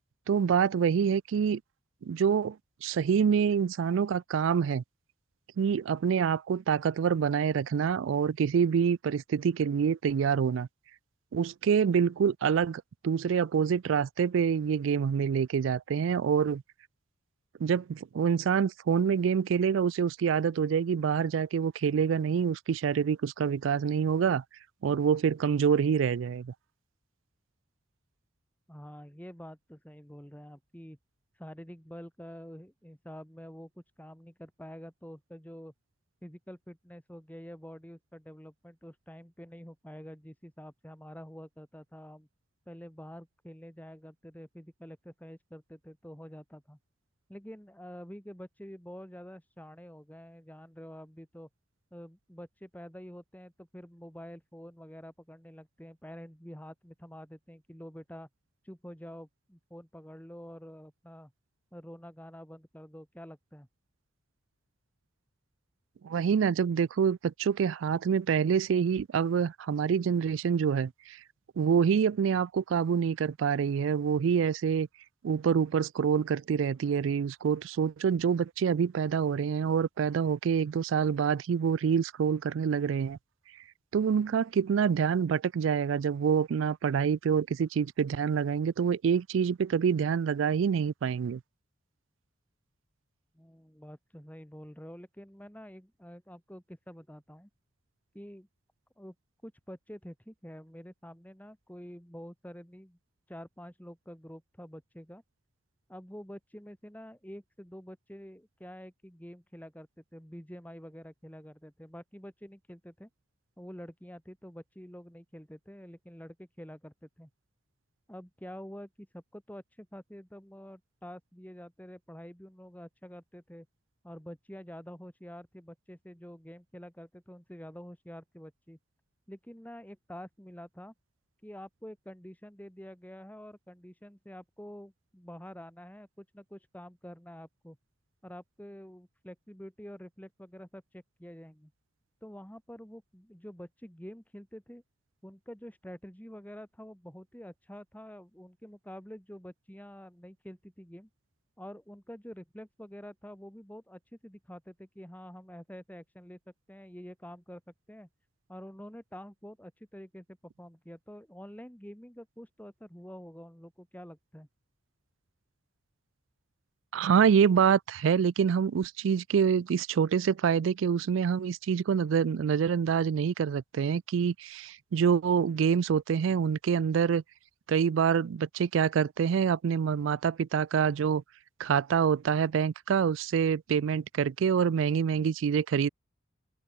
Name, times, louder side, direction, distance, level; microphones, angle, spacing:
voice 1, 0.3-1.6 2.0-2.6 2.8-4.8 5.6-10.7 11.3-16.6 17.6-24.4 24.8-26.5 66.0-71.2 71.6-74.9 75.2-83.2 83.9-91.4 166.9-177.2 177.7-181.2 181.6-185.9, right 7 dB, 75° right, 0.3 m, -26 dB
voice 2, 28.7-31.0 31.4-35.7 36.2-42.3 42.7-46.8 47.3-51.5 51.9-58.3 58.6-61.3 61.7-63.7 93.3-97.5 98.1-98.5 99.0-99.1 99.4-103.0 103.3-105.2 105.9-113.1 113.6-117.3 118.1-123.7 124.0-128.8 129.3-130.9 131.4-137.8 138.2-141.7 142.2-144.8 145.2-151.1 151.6-156.4 156.7-157.6 157.9-158.1 158.5-164.5, equal, 10° left, 7.4 m, -47 dB
head